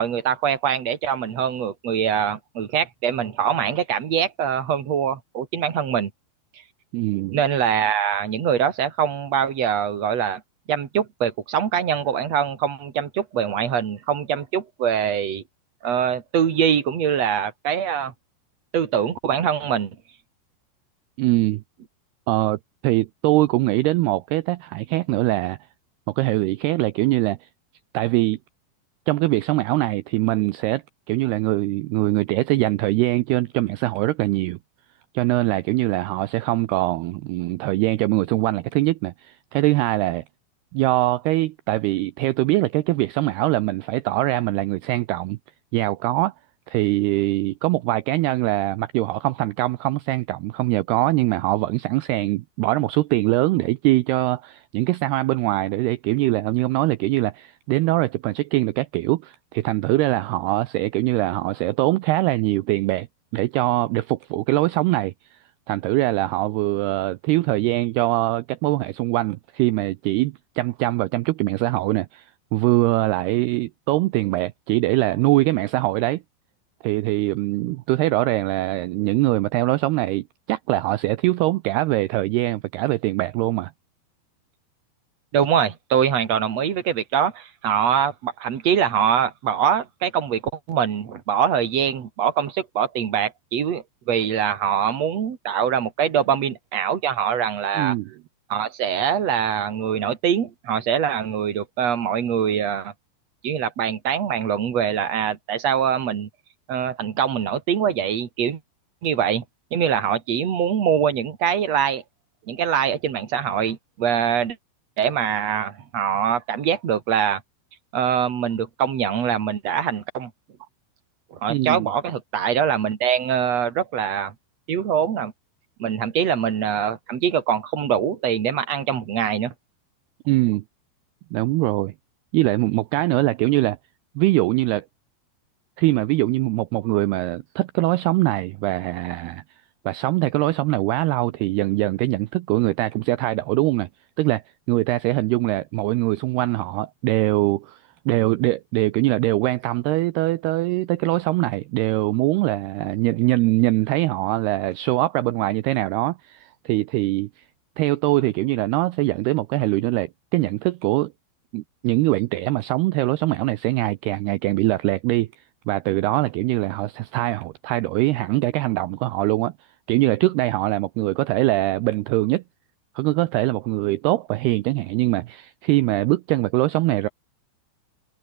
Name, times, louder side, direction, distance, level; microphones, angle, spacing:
voice 1, 0.0-6.1 7.3-10.4 10.7-15.4 15.8-18.1 18.7-20.0 85.3-90.4 90.7-97.9 98.5-102.9 103.4-106.3 106.7-108.6 109.0-109.4 109.7-112.0 112.5-114.6 115.0-117.4 117.9-120.3 121.3-124.3 124.7-125.3 125.8-129.5, right 8 dB, 50° right, 2.3 m, -23 dB
voice 2, 6.9-7.4 21.2-21.6 22.3-25.6 26.1-27.5 27.9-28.4 29.1-34.6 35.1-40.2 40.7-45.4 45.7-46.3 46.7-63.1 63.3-65.4 65.7-76.2 76.8-83.7 97.7-98.1 121.5-121.9 130.3-130.6 131.3-131.9 132.3-133.8 134.2-134.9 135.8-139.4 139.9-143.9 144.2-144.4 144.7-147.8 148.1-157.4 157.8-161.1 161.5-165.3 165.7-169.5 169.9-172.4 173.0-177.1, right 18 dB, 85° right, 2.3 m, -22 dB
omnidirectional pair, 5.4 m